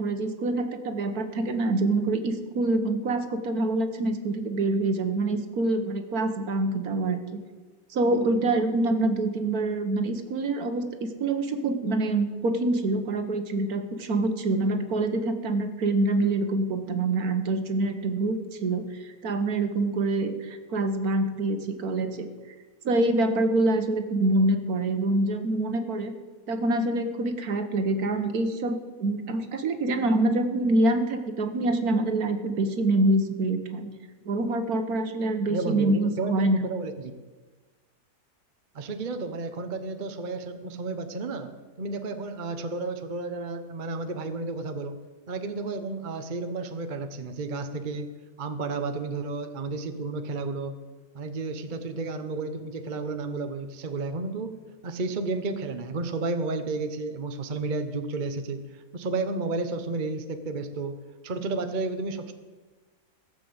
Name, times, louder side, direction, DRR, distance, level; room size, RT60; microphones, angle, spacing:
voice 1, 0.0-7.2 7.9-22.3 22.8-26.1 26.5-33.9 34.2-36.6, right 2 dB, 60° right, 8 dB, 1.6 m, -26 dB
voice 2, 35.5-37.1 38.7-41.5 41.8-45.0 45.3-48.1 48.4-50.8 51.1-54.6 54.8-62.3, right 3 dB, 35° right, 8 dB, 0.8 m, -32 dB
16.0 x 7.6 x 7.9 m, 1.3 s
omnidirectional pair, 1.8 m